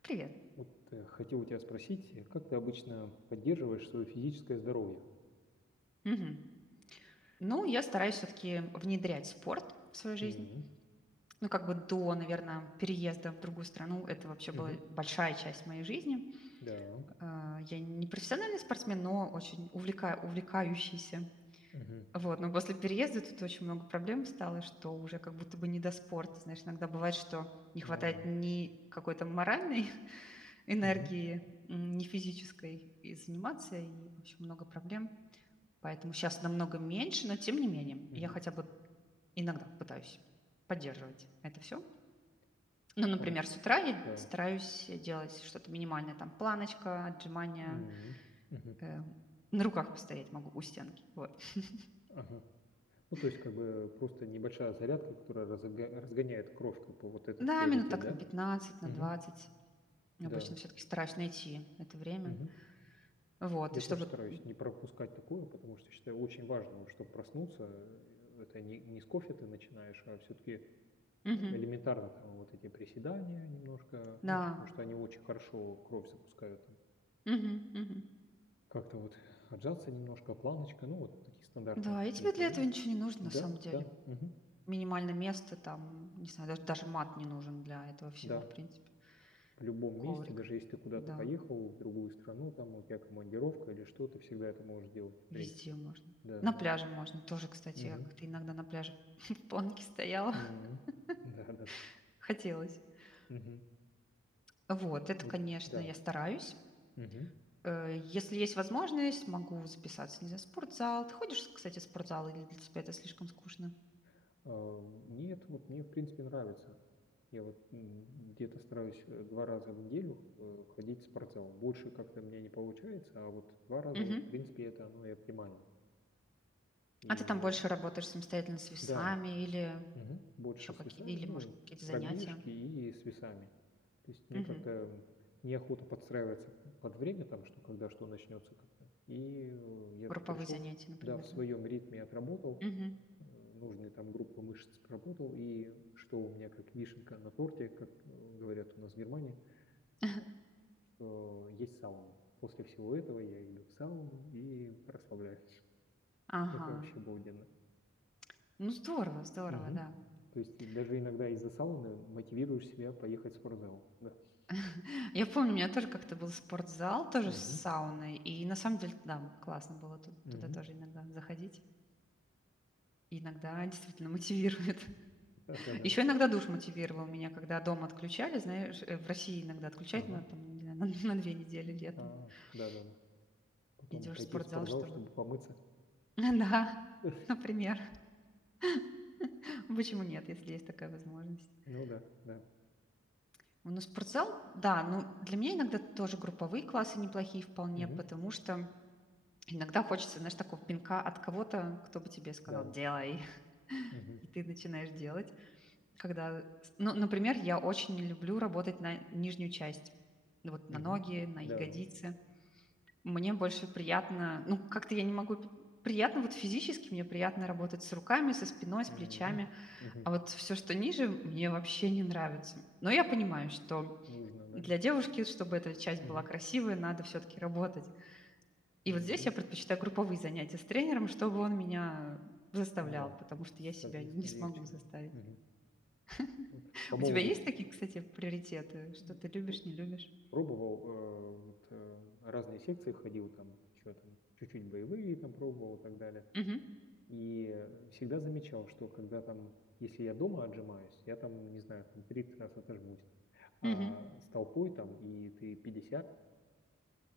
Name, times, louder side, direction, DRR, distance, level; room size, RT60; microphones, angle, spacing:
voice 1, 0.6-5.0 10.2-10.6 14.5-14.8 16.6-17.1 21.7-22.1 27.8-28.3 30.8-31.1 38.1-38.4 43.2-43.3 44.1-44.2 47.6-48.2 48.5-48.8 52.1-52.4 53.1-55.0 55.3-57.3 57.6-58.2 58.8-59.1 60.2-60.5 62.2-62.5 63.7-70.6 71.3-74.4 74.8-76.8 78.7-81.1 81.5-82.6 83.2-84.3 88.2-88.5 89.6-95.5 96.2-96.6 97.8-98.1 100.3-100.8 101.2-101.7 103.3-103.6 105.1-105.3 105.7-105.9 107.0-107.3 114.1-114.2 114.4-116.7 117.3-123.4 123.7-125.6 127.0-127.5 128.8-129.1 129.9-131.5 131.9-133.5 134.0-135.0 135.4-138.4 138.8-140.6 141.0-142.6 143.2-149.6 151.0-152.1 152.4-155.6 156.7-157.5 159.5-159.8 160.3-164.1 167.2-167.6 170.2-170.6 175.5-175.9 179.9-180.2 181.6-182.9 183.8-185.5 187.0-187.3 191.7-192.4 197.7-198.0 202.5-202.7 203.9-204.2 210.7-211.0 211.4-211.8 218.9-219.4 219.8-220.1 224.1-224.7 226.0-226.2 228.9-229.3 232.8-233.1 233.8-234.8 235.1-235.4 236.5-236.6 236.9-237.3 239.0-239.2 239.5-239.6 240.3-243.5 243.8-246.2 247.1-249.5 249.8-253.0 253.3-256.0, left 3 dB, 50° left, 9 dB, 0.6 m, -43 dB
voice 2, 6.0-6.4 6.9-9.7 9.9-10.5 11.4-16.6 17.2-21.3 21.5-21.8 22.1-31.4 31.7-35.4 35.8-38.7 39.4-40.2 40.7-41.1 41.5-41.9 43.0-44.0 44.3-48.3 48.8-49.1 49.5-51.9 53.2-53.3 57.4-57.8 58.3-59.3 60.2-62.4 63.4-64.1 64.3-64.4 71.2-71.6 74.2-74.7 77.3-78.0 81.8-83.8 84.7-88.7 89.0-89.5 90.1-90.2 91.0-91.3 95.3-96.0 96.4-100.5 101.1-101.2 101.7-102.0 102.2-103.3 104.7-106.5 107.6-113.7 123.9-124.2 127.1-129.9 130.6-130.7 131.0-131.4 131.8-132.4 134.3-134.6 140.1-141.2 142.6-142.9 150.0-150.2 156.3-156.9 158.6-159.9 164.5-171.5 173.1-174.9 175.5-181.9 182.3-182.8 183.9-185.0 186.2-186.8 187.5-188.0 188.6-188.9 189.2-191.4 193.6-198.7 199.5-203.4 203.7-204.0 204.3-206.5 206.8-209.8 210.4-212.1 213.0-215.4 215.8-224.2 224.5-228.4 228.9-232.2 232.5-235.1 236.1-236.5 236.7-237.4 237.8-240.1 246.3-246.6 253.6-253.9, equal, 5° left, 3 dB, 0.7 m, -38 dB
22.5 x 18.0 x 8.3 m, 1.5 s
head